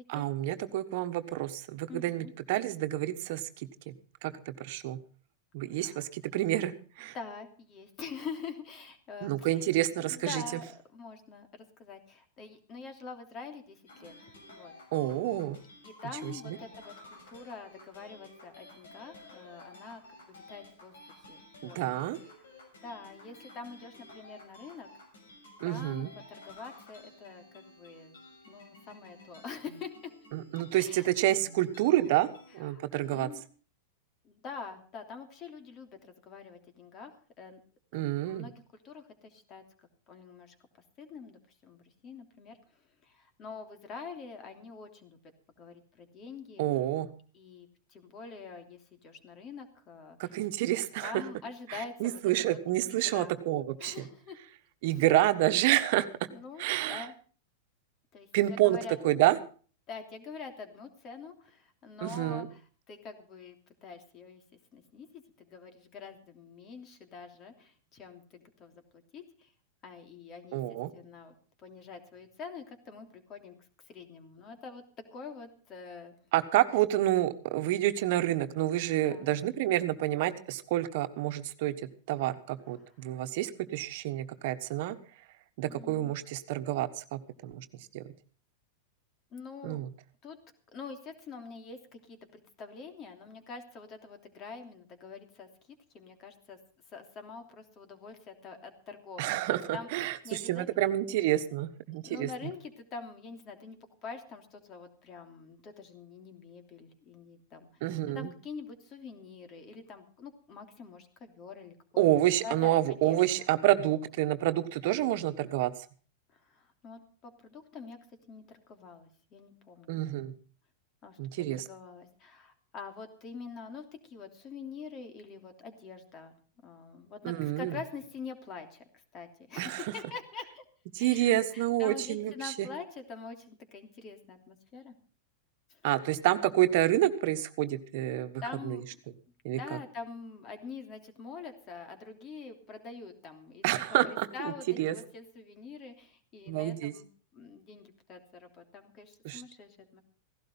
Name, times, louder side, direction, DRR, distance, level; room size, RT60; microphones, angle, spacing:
voice 1, 0.1-3.9 4.2-5.0 5.5-6.7 7.0-7.1 9.2-10.6 14.9-15.6 16.2-16.6 21.6-22.2 25.6-26.1 30.3-32.3 32.5-33.3 37.9-38.5 46.6-47.1 50.2-51.2 51.7-53.9 54.8-56.1 56.6-57.0 58.3-58.8 59.0-59.4 62.0-62.5 70.5-70.9 76.3-81.7 82.1-85.0 85.6-87.7 87.9-88.0 89.6-89.9 99.2-102.3 107.8-108.3 112.0-115.7 119.9-120.3 121.2-121.7 127.2-127.8 129.6-129.8 130.9-132.7 135.8-138.8 139.4-139.6 143.6-144.9 146.5-146.9 149.2-149.4, right 14 dB, 60° right, 9 dB, 1.3 m, -28 dB
voice 2, 1.9-2.3 5.7-6.0 7.1-9.6 10.0-10.6 10.9-14.1 14.5-14.7 15.8-21.8 22.3-22.4 22.8-24.9 25.6-28.2 28.5-30.1 30.7-31.1 32.7-33.4 34.2-37.6 37.9-39.6 40.1-40.5 41.0-45.2 45.6-46.7 47.3-50.3 51.0-52.6 52.9-53.3 53.8-54.4 54.9-55.0 56.3-57.1 58.1-59.0 59.9-63.6 63.8-64.4 64.7-69.5 69.8-71.3 71.6-73.6 73.8-76.1 79.0-79.3 85.7-86.1 89.3-89.8 90.2-90.4 90.7-96.6 96.9-100.7 102.0-107.8 108.1-112.1 112.4-113.5 116.3-118.0 118.3-120.0 121.0-126.3 126.6-130.6 131.0-134.9 135.7-135.8 138.4-138.8 139.6-147.1 147.3-150.0, left 5 dB, 35° left, 7 dB, 3.1 m, -45 dB
sound 1, 13.9-32.6, left 1 dB, 90° left, 6.3 m, -53 dB
16.5 x 12.0 x 5.5 m, 0.41 s
hypercardioid pair, 125°, 0 cm